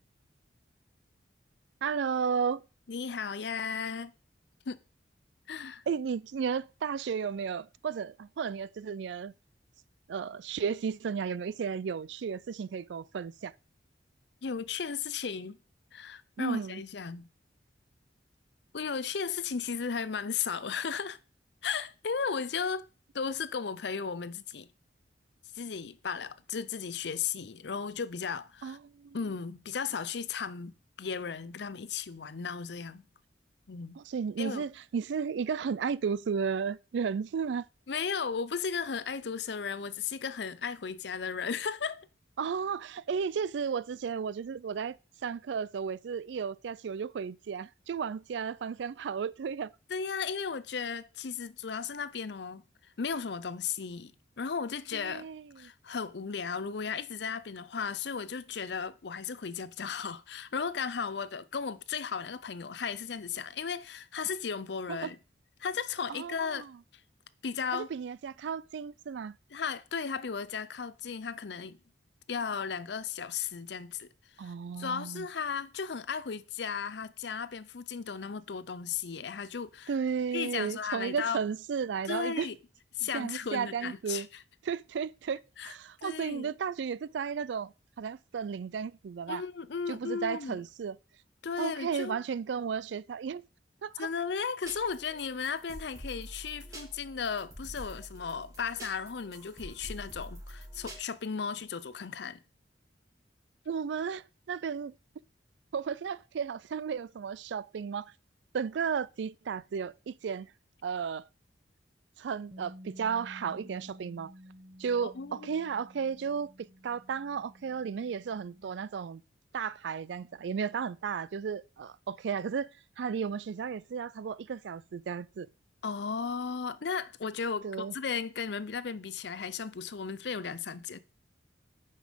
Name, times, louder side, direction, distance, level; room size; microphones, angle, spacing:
voice 1, 1.8-2.6 5.9-9.3 10.1-13.5 16.4-16.8 28.6-29.2 34.0-37.7 42.4-45.0 45.2-49.7 54.9-55.6 64.9-65.1 66.1-66.7 67.7-69.3 74.4-75.3 79.9-82.5 83.0-84.3 84.6-87.7 88.0-89.4 89.9-91.0 91.6-93.4 93.8-94.1 103.7-104.9 105.7-108.1 108.5-110.5 110.8-111.3 112.2-114.3 114.8-119.2 119.5-122.7 123.0-125.5 127.6-127.9, right 6 dB, 75° right, 0.4 m, -34 dB
voice 2, 2.9-4.1 4.7-4.8 5.5-5.8 14.4-15.6 15.9-17.3 18.7-21.2 21.6-22.9 23.1-24.7 25.5-28.8 29.1-33.0 33.7-34.0 34.4-34.6 37.9-42.1 49.9-54.1 54.4-55.3 55.6-65.2 65.6-66.7 67.4-67.9 69.5-71.8 72.3-74.1 74.4-79.9 80.3-81.4 82.1-82.6 82.9-84.4 85.6-85.7 86.0-86.5 89.3-90.6 91.4-92.2 94.0-102.4 115.2-115.5 125.8-131.0, left 6 dB, 65° left, 0.6 m, -35 dB
sound 1, 94.6-101.0, equal, 20° right, 3.1 m, -46 dB
Bass guitar, 112.5-118.8, equal, 35° right, 0.9 m, -52 dB
8.9 x 5.5 x 5.0 m
head